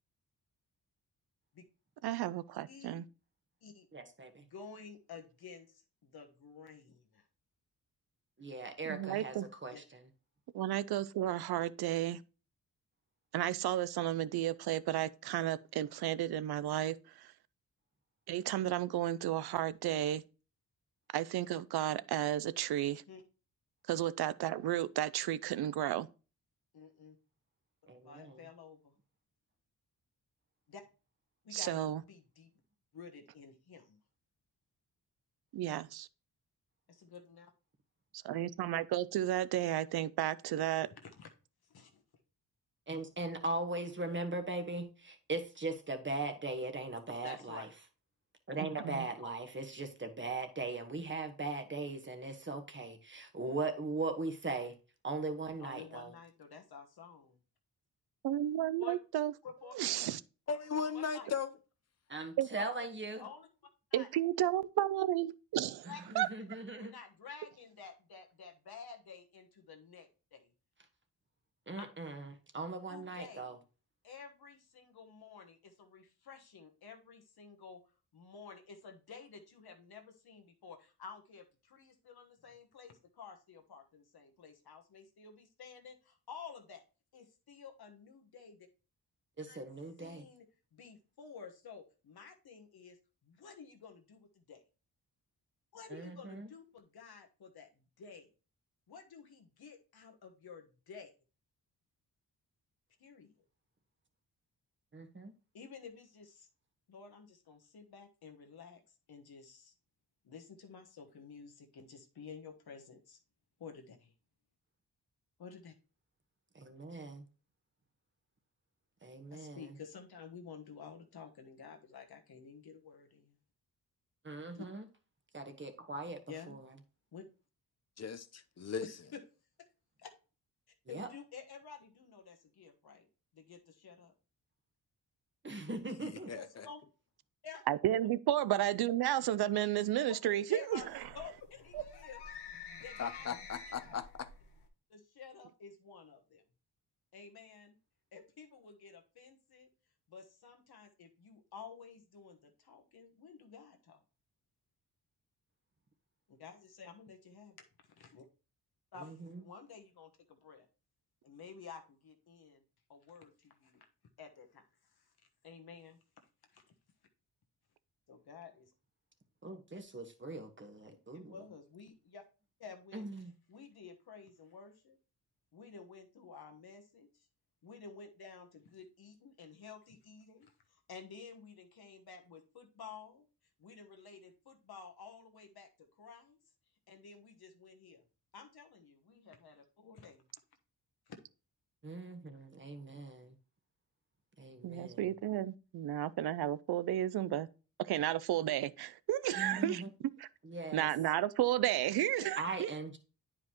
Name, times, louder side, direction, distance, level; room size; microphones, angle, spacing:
voice 1, 2.0-3.0 8.9-9.5 10.5-12.2 13.3-17.3 18.3-20.2 21.1-23.0 23.9-26.1 31.5-32.0 35.5-36.1 38.2-40.9 48.6-49.1 58.2-59.3 59.7-60.2 62.4-62.5 63.9-65.9 66.2-66.3 137.7-141.0 141.7-141.8 194.6-197.5 197.8-199.8 200.2-200.3 200.7-202.7, right 12 dB, 70° right, 0.5 m, -33 dB
voice 2, 2.7-3.0 3.6-3.9 4.4-7.2 9.7-9.8 23.1-23.2 26.7-27.2 28.0-28.9 30.7-30.8 31.4-31.8 32.1-32.5 32.9-34.0 36.9-37.5 40.9-41.3 41.6-42.0 47.2-47.7 49.2-49.3 55.6-57.4 58.8-59.0 59.4-59.7 60.9-61.3 62.6-62.9 63.2-63.5 63.9-64.1 65.9-66.0 66.4-66.5 66.8-70.5 71.7-71.9 72.9-73.6 74.0-77.8 78.1-86.8 87.1-88.7 89.5-89.6 90.0-90.4 90.7-93.0 93.2-94.6 95.7-98.3 98.9-101.1 103.0-103.3 105.5-106.5 106.9-108.8 109.1-109.7 110.2-113.2 113.6-114.1 115.4-115.7 119.3-123.4 124.5-124.7 126.3-126.6 127.1-127.2 128.8-129.2 130.0-130.1 130.9-133.1 133.3-134.1 136.3-136.8 137.4-137.6 140.1-140.2 140.5-140.9 141.1-142.2 142.8-143.2 144.9-146.4 147.1-147.7 148.1-149.7 150.1-154.0 156.3-157.7 158.0-158.3 158.9-160.7 161.2-162.6 162.9-163.8 164.2-164.6 165.0-165.1 165.4-166.0 166.5-166.6 168.1-168.7 171.1-172.2 172.6-173.1 173.5-175.0 175.5-177.1 177.6-183.2 183.6-186.4 186.9-188.0 188.3-190.2 191.1-191.2 202.2-202.3, left 6 dB, 70° left, 1.2 m, -52 dB
voice 3, 3.9-4.4 8.4-9.3 9.6-10.0 27.9-28.4 42.9-47.7 48.5-54.8 55.0-56.1 62.1-63.2 65.9-66.9 71.7-73.6 89.4-90.2 95.9-96.5 104.9-105.3 116.5-117.2 119.0-119.7 124.2-124.9 125.3-126.2 126.5-126.7 130.9-131.1 135.4-136.3 159.0-159.4 169.4-171.4 172.9-173.3 191.8-193.3 194.4-195.1 199.4-199.9 200.4-200.9 202.4-203.0, right 2 dB, 30° right, 1.3 m, -40 dB
voice 4, 60.5-61.5 128.0-128.8 136.0-136.7 143.0-144.3, left 6 dB, 40° left, 0.7 m, -37 dB
sound 1, 140.7-144.7, left 5 dB, 90° left, 1.0 m, -49 dB
9.4 x 5.0 x 2.9 m
cardioid pair, 60°, 40 cm